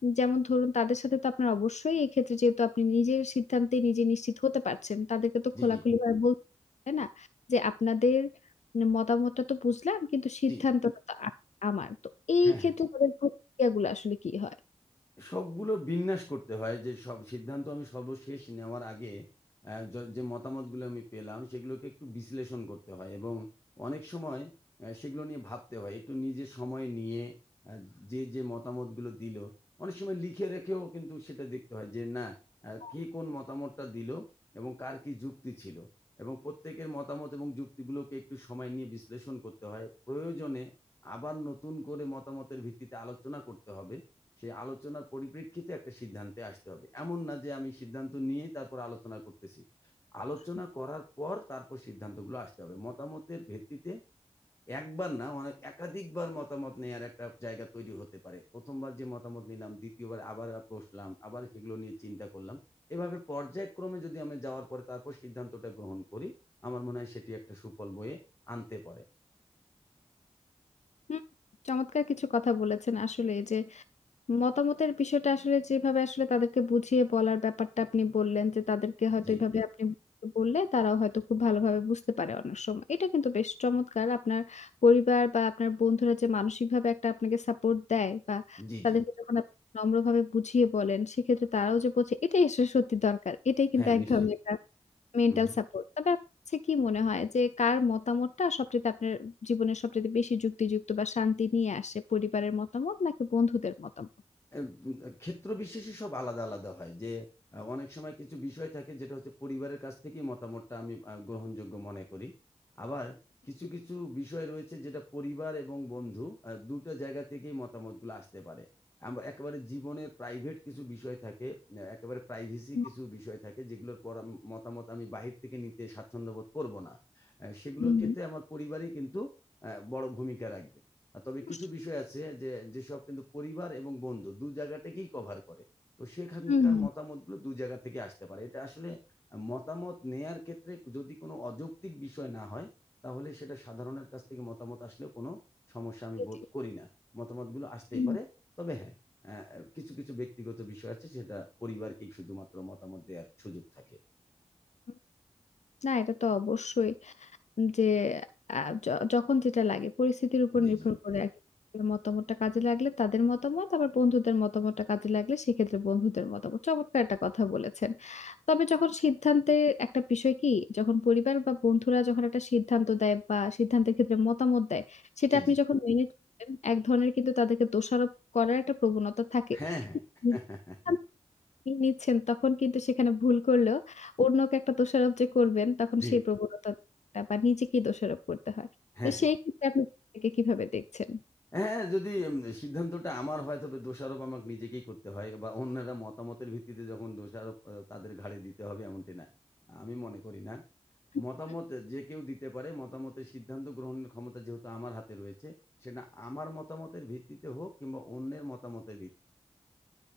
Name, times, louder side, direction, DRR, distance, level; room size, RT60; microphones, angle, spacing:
voice 1, 0.0-6.3 6.9-8.3 8.7-11.3 11.6-12.0 12.3-13.3 13.6-14.5 32.8-32.9 71.1-71.2 71.6-73.8 74.3-79.9 80.2-89.4 89.7-94.6 95.1-96.2 96.5-104.1 122.7-122.9 127.8-128.1 136.5-136.9 147.9-148.2 155.8-157.3 157.6-161.3 161.7-176.1 176.4-179.6 180.2-180.4 180.9-181.0 181.7-186.7 187.1-188.7 189.0-189.4 189.6-189.9 190.1-191.2, left 5 dB, 75° left, 14 dB, 0.6 m, -28 dB
voice 2, 12.4-12.7 15.2-19.3 19.6-23.5 23.8-24.5 24.8-27.4 27.6-29.5 29.8-32.4 32.6-34.3 34.5-35.9 36.2-40.7 41.0-44.0 44.4-49.6 50.1-54.0 54.7-62.6 62.9-66.3 66.6-68.2 68.5-69.1 79.2-79.5 88.6-89.0 93.8-94.3 95.3-95.5 104.5-112.3 112.8-113.2 113.4-118.7 119.0-129.3 129.6-130.7 131.1-135.6 136.0-139.0 139.3-142.7 143.0-145.4 145.7-146.9 147.1-148.3 148.6-149.0 149.2-154.0 160.5-160.9 175.3-175.6 179.5-180.0 180.3-180.8 186.0-186.2 189.0-189.3 191.5-199.3 199.7-200.6 201.1-205.5 205.8-209.1, left 1 dB, 25° left, 3 dB, 1.9 m, -40 dB
12.0 x 4.5 x 5.5 m, 0.31 s
wide cardioid pair, 55°, 12 cm